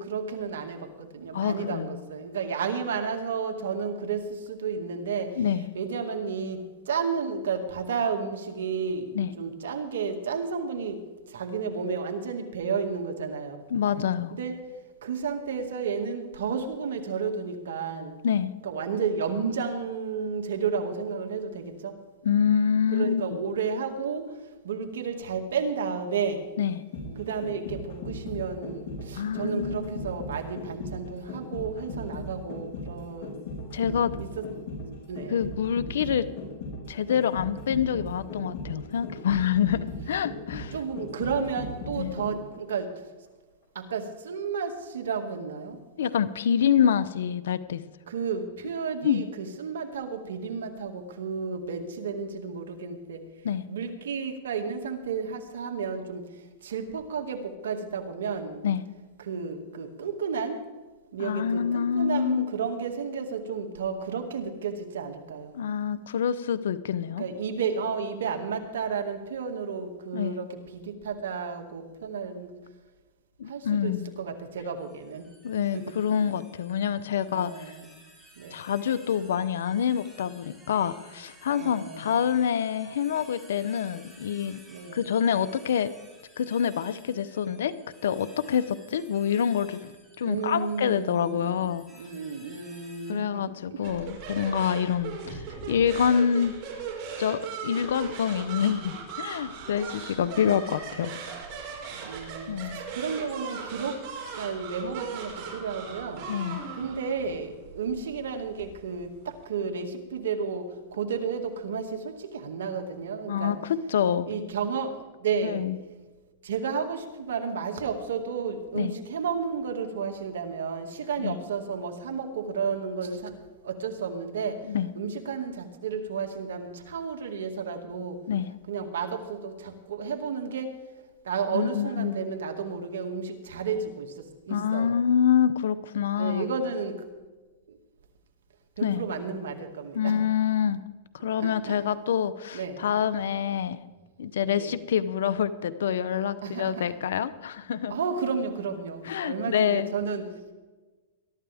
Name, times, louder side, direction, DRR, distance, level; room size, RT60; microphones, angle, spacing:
voice 1, 0.0-5.3 5.7-6.6 6.9-11.0 11.3-13.6 14.3-14.6 15.0-18.2 18.6-21.9 22.9-24.3 24.6-26.4 27.2-33.4 33.8-34.5 35.1-35.4 40.7-42.9 43.8-45.8 48.1-53.2 53.7-56.2 56.6-58.7 59.2-60.6 61.1-65.5 67.2-70.5 70.7-72.5 73.5-75.3 75.7-75.8 76.2-76.4 77.3-77.9 78.4-78.6 81.6-82.3 84.7-85.1 90.2-93.4 93.7-93.8 101.9-104.0 104.3-106.3 106.7-110.6 110.9-113.5 114.3-115.6 116.4-123.3 123.6-124.6 124.9-128.2 128.7-130.7 131.3-134.1 134.5-135.0 136.2-136.9 138.8-140.2 141.4-141.8 142.5-143.0 144.5-144.7 146.4-146.8 147.9-150.2, right 5 dB, 85° right, 5 dB, 2.1 m, -32 dB
voice 2, 1.3-2.0 5.4-5.7 9.1-9.3 13.7-14.3 18.2-18.5 22.2-23.2 26.6-26.8 29.1-30.0 33.7-34.1 35.3-36.2 36.9-40.7 42.0-42.1 46.0-47.8 49.0-49.2 53.4-53.6 58.6-58.8 61.2-62.5 65.5-67.2 70.1-70.3 73.4-74.1 75.4-77.5 78.5-84.6 84.9-85.9 86.4-87.7 88.0-91.8 93.1-95.4 95.7-96.5 97.2-101.1 102.5-102.8 106.3-106.6 113.3-114.3 115.4-115.8 118.7-119.0 121.2-121.4 124.7-124.9 128.3-128.5 131.5-132.2 134.5-136.4 138.8-139.0 139.9-140.8 141.2-143.8 144.2-147.9 149.1-149.9, left 8 dB, 80° left, 13 dB, 0.7 m, -26 dB
sound 1, 26.7-42.6 42.9-43.0, left 1 dB, 50° left, 5.3 m, -37 dB
sound 2, 74.8-93.1, right 1 dB, 5° right, 5.0 m, -55 dB
sound 3, 93.8-109.4, right 5 dB, 50° right, 4.9 m, -39 dB
22.0 x 12.0 x 3.5 m, 1.3 s
hypercardioid pair, 135°, 0 cm